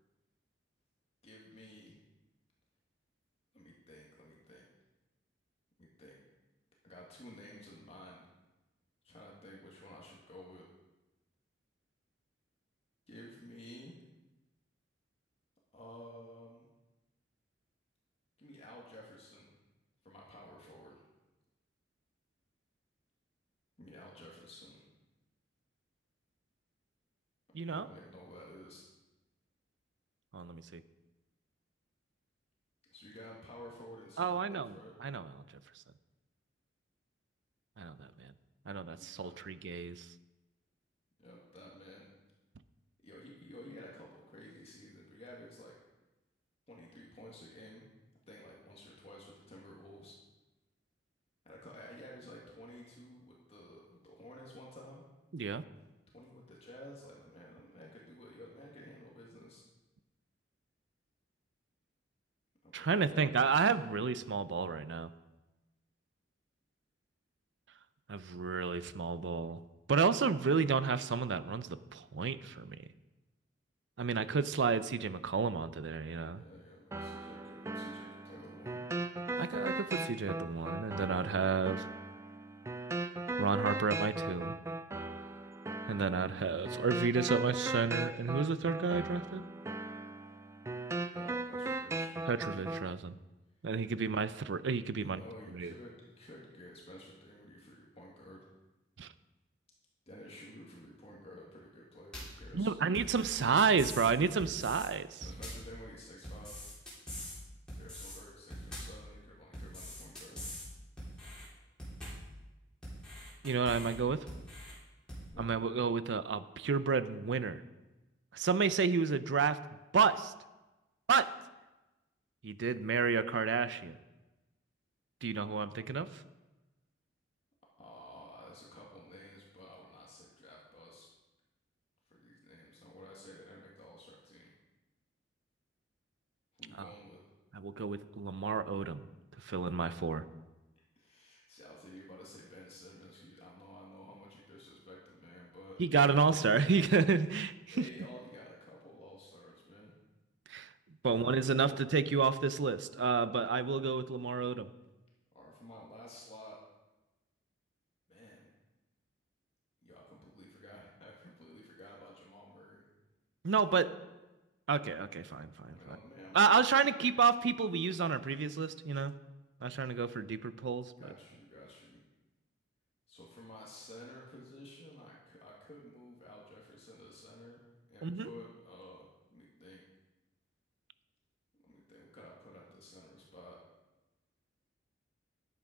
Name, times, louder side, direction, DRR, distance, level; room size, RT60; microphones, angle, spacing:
voice 1, 1.2-1.9 3.5-4.6 5.8-6.2 6.8-8.3 9.0-10.7 13.1-14.0 15.7-16.7 18.4-19.6 20.0-21.0 23.8-24.8 27.7-28.9 32.9-34.9 39.0-39.4 41.2-42.1 43.0-45.7 46.7-47.9 48.3-50.1 51.4-55.0 56.1-59.6 62.6-63.7 76.1-78.8 91.1-92.1 94.1-94.2 95.0-98.4 100.1-104.3 105.2-106.7 107.7-110.4 115.3-115.6 127.8-131.1 132.1-134.5 136.5-137.2 140.9-145.8 146.2-146.4 147.7-149.9 151.1-151.8 155.3-156.6 158.1-158.5 159.8-162.8 165.7-167.1 171.0-172.0 173.1-177.6 177.9-179.8 181.5-183.6, left 1 dB, 35° left, -2 dB, 1.7 m, -53 dB
voice 2, 27.5-27.9 30.3-30.8 34.2-35.3 37.8-38.3 38.7-40.1 55.3-55.6 62.7-65.1 68.1-69.6 69.9-72.8 74.0-76.4 79.4-81.8 83.4-84.5 85.9-89.4 92.3-93.1 93.6-95.2 95.5-95.7 99.0-99.1 102.5-105.3 113.4-114.2 115.4-117.6 118.3-119.6 119.9-120.3 121.1-121.3 122.4-123.9 125.2-126.1 136.8-136.9 137.5-139.0 139.4-140.2 145.8-147.8 150.5-150.7 151.0-154.7 163.4-163.9 164.7-165.8 166.3-169.1 169.6-170.9 178.0-178.3, right 5 dB, 90° right, 15 dB, 0.5 m, -31 dB
sound 1, 76.9-92.9, right 2 dB, 15° right, 0.4 m, -39 dB
sound 2, 102.1-102.4 102.9-104.1 104.4-104.9 105.2-105.7 106.2-107.4 107.7-108.2 108.5-109.0 109.5-110.7 111.0-111.5 111.8-112.3 112.8-113.9 114.3-114.7 115.1-115.3, equal, 5° left, 4.0 m, -44 dB
10.5 x 8.3 x 5.0 m, 1.1 s
head